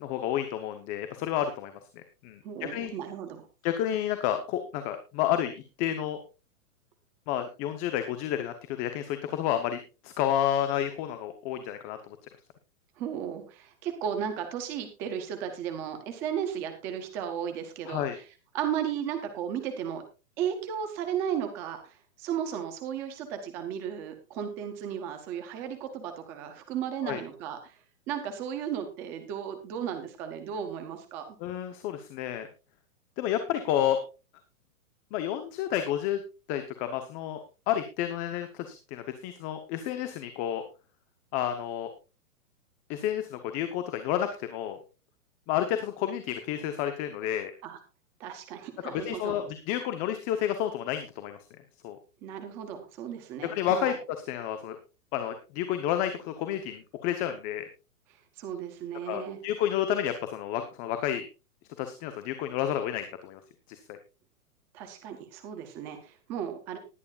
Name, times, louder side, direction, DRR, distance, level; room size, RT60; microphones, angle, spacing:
voice 1, 0.0-1.7 2.2-2.9 3.6-5.5 5.8-6.2 7.3-12.2 17.9-18.2 27.0-27.2 31.4-32.5 33.2-34.0 35.1-36.2 36.5-37.4 37.7-40.6 41.3-41.9 42.9-44.8 45.5-47.5 48.9-51.4 51.8-52.0 53.4-53.9 54.3-54.8 55.1-57.6 59.1-61.3 61.8-63.4 63.7-64.0, left 11 dB, 20° left, 8 dB, 0.8 m, -30 dB
voice 2, 2.4-3.4 13.0-18.2 18.5-20.0 20.4-27.7 28.1-31.4 47.6-47.8 48.2-49.5 52.2-54.0 58.4-59.4 64.7-66.8, right 8 dB, 5° right, 7 dB, 0.5 m, -35 dB
19.5 x 9.6 x 2.4 m, 0.30 s
hypercardioid pair, 160°, 44 cm